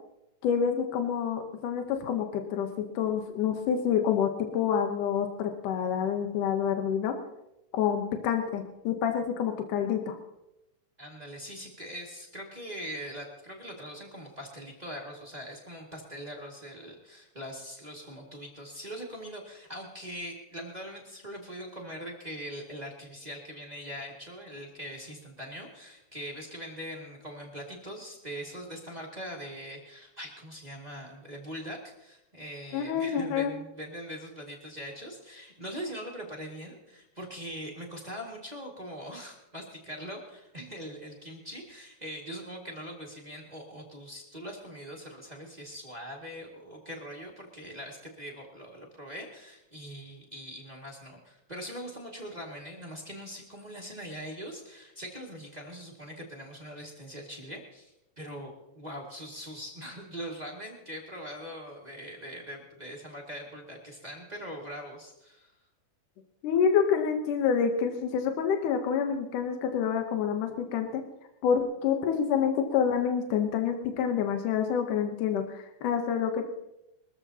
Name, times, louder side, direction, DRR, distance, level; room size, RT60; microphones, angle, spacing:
voice 1, 0.4-2.7 3.0-7.2 7.7-10.2 32.7-33.5 66.4-71.0 71.4-76.5, left 7 dB, 70° left, 5 dB, 2.1 m, -27 dB
voice 2, 11.0-65.5, equal, 30° right, -2 dB, 0.8 m, -42 dB
22.5 x 14.5 x 2.8 m, 0.89 s
omnidirectional pair, 4.5 m